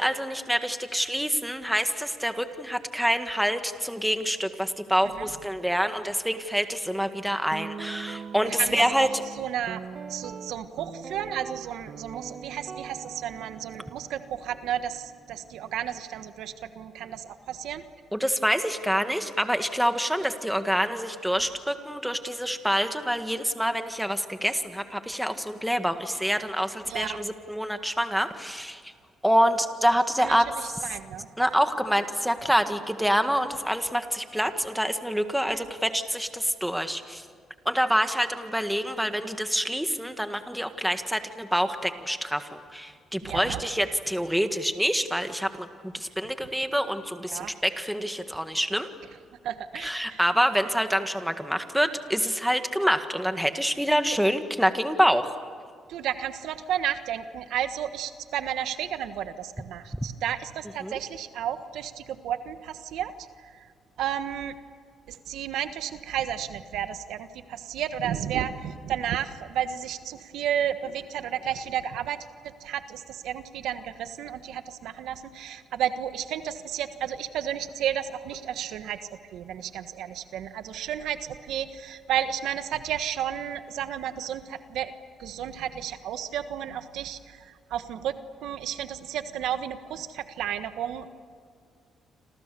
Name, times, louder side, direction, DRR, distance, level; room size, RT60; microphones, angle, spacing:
voice 1, 0.0-9.1 18.1-28.9 29.2-30.4 31.4-37.2 37.6-48.9 49.7-55.3 60.8-61.0, equal, ahead, 7 dB, 1.8 m, -26 dB
Guitar, 7.5-15.7, right 6 dB, 50° right, 1.3 m, -41 dB
voice 2, 8.6-9.1 9.4-9.8 10.1-17.8 26.9-27.2 30.2-30.3 30.8-31.3 35.5-35.6 43.2-43.6 47.3-47.5 49.4-50.2 54.1-54.2 55.9-63.1 63.5-63.6 64.0-64.5 65.1-72.2 72.6-79.0 79.3-84.9 85.2-88.1 88.4-91.1, right 10 dB, 85° right, 10 dB, 1.4 m, -32 dB
28.5 x 27.0 x 6.9 m, 2.1 s
cardioid pair, 110°, 0 cm